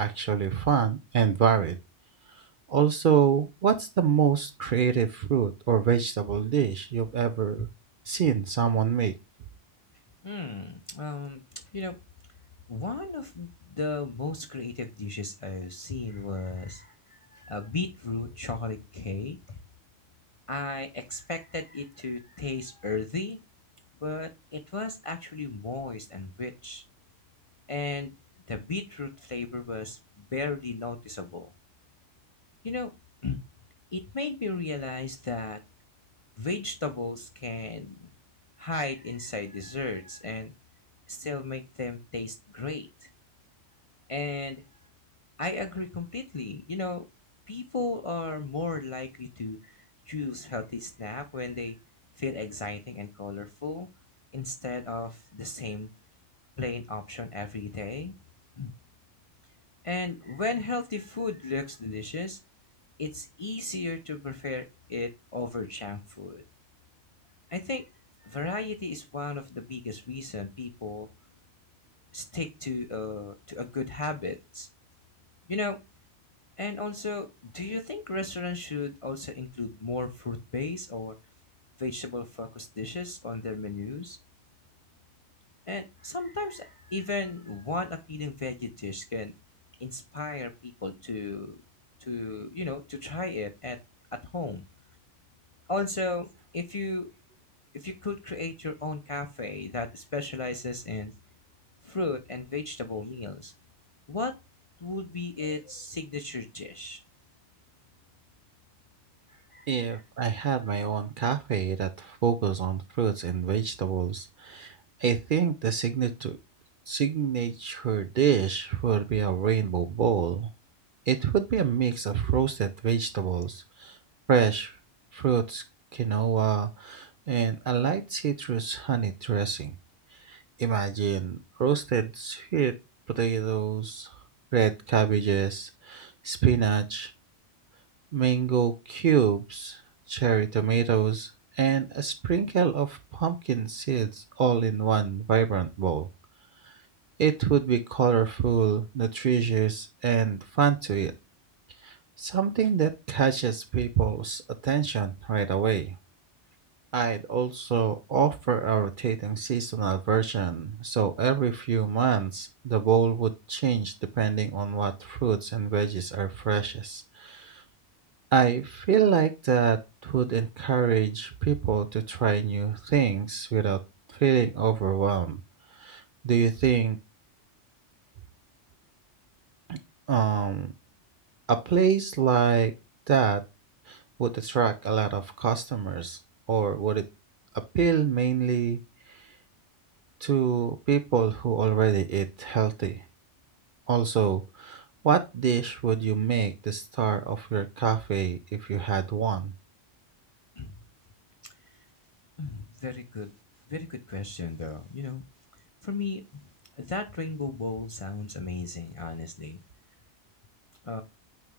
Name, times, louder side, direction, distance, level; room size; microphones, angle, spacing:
voice 1, 0.0-1.8 2.3-7.7 8.1-9.1 109.7-116.4 116.9-120.5 121.1-124.0 124.3-124.8 125.1-125.6 125.9-129.8 130.1-132.7 133.2-134.2 134.5-137.1 138.1-139.8 140.1-146.1 146.6-146.8 147.2-151.1 151.8-156.0 156.9-167.6 168.3-173.8 174.1-175.4 175.7-177.0 179.7-179.8 180.1-180.7 181.5-182.7 183.1-183.4 183.9-186.2 186.5-187.0 187.7-188.8 189.1-189.3 190.2-193.0 193.9-199.5, right 8 dB, 60° right, 0.6 m, -26 dB
voice 2, 10.2-11.4 11.7-12.0 12.7-19.6 20.5-23.4 24.0-26.8 27.7-28.1 28.5-31.5 32.6-32.9 33.2-33.4 33.9-35.6 36.4-38.1 38.6-40.5 41.1-43.1 44.1-44.6 45.4-47.0 47.5-51.8 52.2-53.9 54.3-55.9 56.6-58.1 58.6-58.7 59.8-62.4 63.0-66.4 67.5-67.9 68.2-71.1 72.1-74.7 75.5-75.8 76.6-81.2 81.8-84.2 85.7-89.3 89.8-91.6 92.0-93.8 94.3-94.6 95.7-97.1 97.7-101.1 101.8-103.5 104.1-104.3 104.8-107.0 109.3-110.5 200.6-200.7 202.4-203.3 203.7-205.2 205.8-206.5 206.8-209.6 210.8-211.0, left 3 dB, 40° left, 0.5 m, -35 dB
8.8 x 3.1 x 3.6 m
omnidirectional pair, 1.2 m